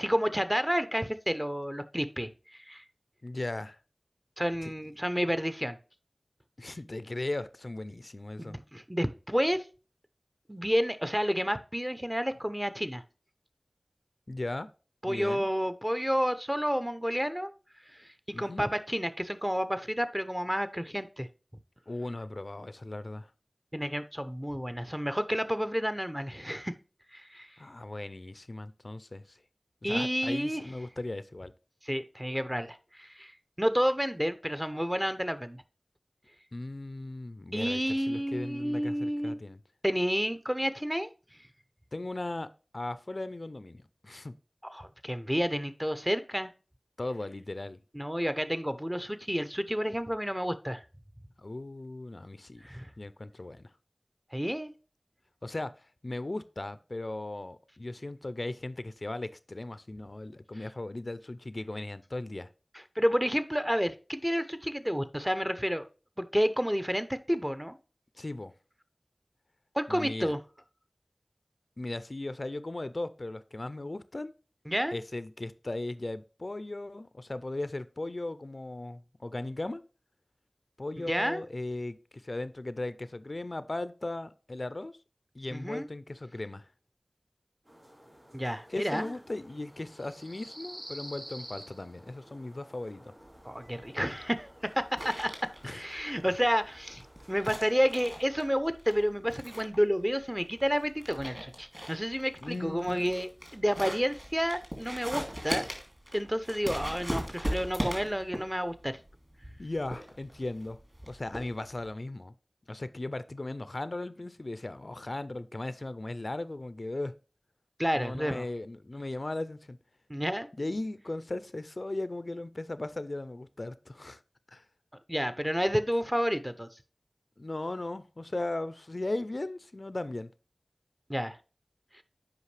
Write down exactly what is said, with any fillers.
Así como chatarra, el K F C, lo, los crispy. Ya. Son, son mi perdición. Te creo, son buenísimos eso. Después viene, o sea, lo que más pido en general es comida china. Ya. Pollo, bien. Pollo solo o mongoliano y con uh-huh. papas chinas, que son como papas fritas, pero como más crujientes. Uh, no he probado, esa es la verdad. Tiene que, son muy buenas, son mejor que las papas fritas normales. Ah, buenísima, entonces, sí. O sea, y... ahí sí me gustaría eso igual. Sí, tenía que probarlas. No todos venden, pero son muy buenas donde las venden. Mmm, y... si los que venden de acá cerca tienen. ¿Tenéis comida china ahí? Tengo una afuera de mi condominio. Oh, qué envidia, tenéis todo cerca. Todo, literal. No, yo acá tengo puro sushi y el sushi, por ejemplo, a mí no me gusta. Uh, no, a mí sí, yo encuentro buena. ¿Sí? O sea, me gusta, pero yo siento que hay gente que se va al extremo, así, ¿no? La comida favorita del sushi que comerían todo el día. Pero, por ejemplo, a ver, ¿qué tiene el sushi que te gusta? O sea, me refiero, porque hay como diferentes tipos, ¿no? Sí, po. ¿Cuál comís tú? Mira, sí, o sea, yo como de todos, pero los que más me gustan ¿ya? Es el que está ahí ya el pollo, o sea, podría ser pollo como o canicama. Pollo eh, que sea adentro que trae queso crema, palta, el arroz y envuelto uh-huh. en queso crema. Ya, ese mira. Me gusta y el que es así mismo, pero envuelto en palta también. Esos son mis dos favoritos. Oh, qué rico. O sea, me pasaría que eso me gusta, pero me pasa que cuando lo veo se me quita el apetito con el sushi. No sé si me explico, mm. como que de apariencia no me gusta. Entonces digo, oh, no, prefiero no comerlo que no me va a gustar. Ya, entiendo. O sea, a mí me pasaba lo mismo. O sea, es que yo partí comiendo handroll al principio y decía, oh, handroll, que más encima como es largo, como que... Uh, claro, no, no, me, no me llamaba la atención. ¿Ya? Y ahí con salsa de soya como que lo empecé a pasar y ahora me gusta harto. Ya, pero no es de tu favorito entonces. No, no. O sea, si hay bien, si no también. Ya.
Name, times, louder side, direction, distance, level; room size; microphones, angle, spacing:
voice 1, 0.0-2.3 2.7-2.8 4.4-5.8 8.4-9.6 10.5-13.0 15.0-17.5 18.0-21.3 23.7-26.7 27.1-27.5 29.8-30.6 31.8-33.3 33.6-35.6 37.5-39.4 39.8-41.1 44.6-46.5 47.9-50.8 52.6-52.9 54.3-54.7 63.0-65.9 66.2-67.8 69.7-70.4 74.7-74.9 81.1-81.4 85.5-85.9 88.3-89.1 93.4-94.5 95.0-95.3 95.6-97.0 97.3-105.6 106.1-109.0 117.8-118.4 120.1-120.5 125.1-126.7 131.1-131.4 132.0-132.1, equal, 10° right, 0.7 m, -30 dB
voice 2, 3.2-3.8 4.6-4.7 6.6-8.6 14.3-14.7 15.1-15.5 18.3-18.6 21.9-23.3 27.6-29.4 29.8-31.5 36.5-39.6 41.9-42.5 42.7-44.4 47.0-47.8 51.4-53.7 55.4-55.7 56.0-62.5 68.2-68.5 69.9-70.3 71.8-74.3 74.9-79.8 80.8-85.0 85.3-86.7 88.7-93.1 95.6-95.8 102.4-103.0 109.6-110.8 111.0-112.3 112.7-117.1 118.0-119.8 120.6-124.2 124.5-124.6 127.4-130.3, left 2 dB, 65° left, 0.4 m, -37 dB
sound 1, 87.7-97.8, equal, 80° right, 4.3 m, -51 dB
sound 2, 93.3-111.9, equal, 30° right, 2.7 m, -40 dB
8.2 x 5.2 x 3.3 m
wide cardioid pair, 45°, 0 cm